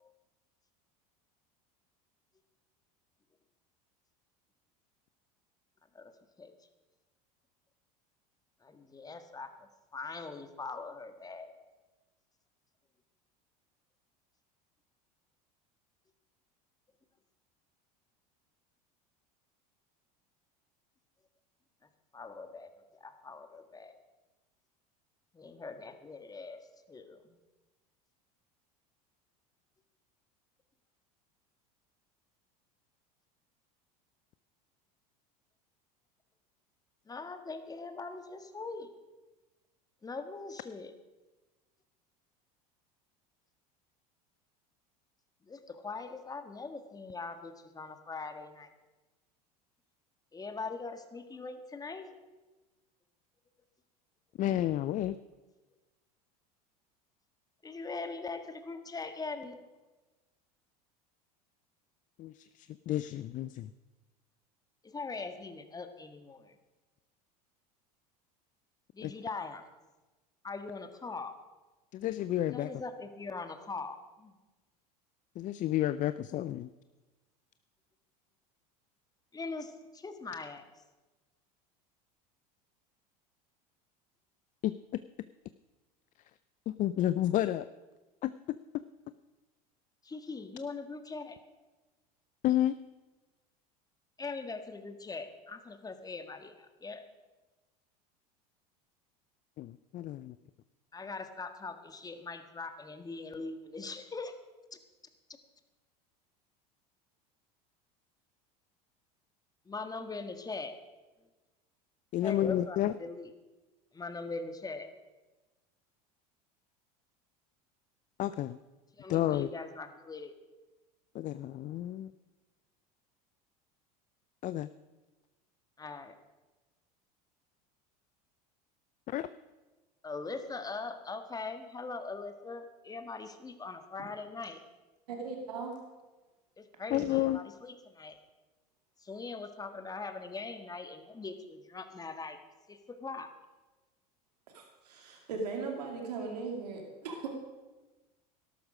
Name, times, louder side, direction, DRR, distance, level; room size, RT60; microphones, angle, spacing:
voice 1, 8.6-11.5 22.1-24.0 25.3-26.6 26.9-27.4 37.0-38.9 40.0-40.9 45.4-48.7 50.3-52.2 57.6-59.6 64.8-66.6 68.9-69.7 70.4-71.4 72.5-74.3 79.3-80.7 90.0-91.4 94.2-97.0 100.9-104.3 109.6-110.8 111.2-111.3 112.2-113.3 113.9-114.9 118.9-120.3 125.8-126.1 130.0-134.6 136.6-138.2 139.0-142.4 142.7-143.3, left 4 dB, 20° left, 8 dB, 1.5 m, -41 dB
voice 2, 54.4-55.2 62.2-63.7 69.0-69.1 71.9-72.7 75.4-76.7 84.6-85.0 86.7-87.7 88.2-88.6 92.4-92.7 99.6-100.4 112.1-112.9 118.2-118.6 119.1-119.5 121.1-122.1 124.4-124.7 129.1-129.3 136.9-137.4, left 13 dB, 40° left, 14 dB, 0.4 m, -31 dB
voice 3, 135.1-135.7 144.5-147.4, right 4 dB, 85° right, 2 dB, 2.4 m, -38 dB
12.5 x 12.0 x 5.0 m, 1.2 s
hypercardioid pair, 85°, 20 cm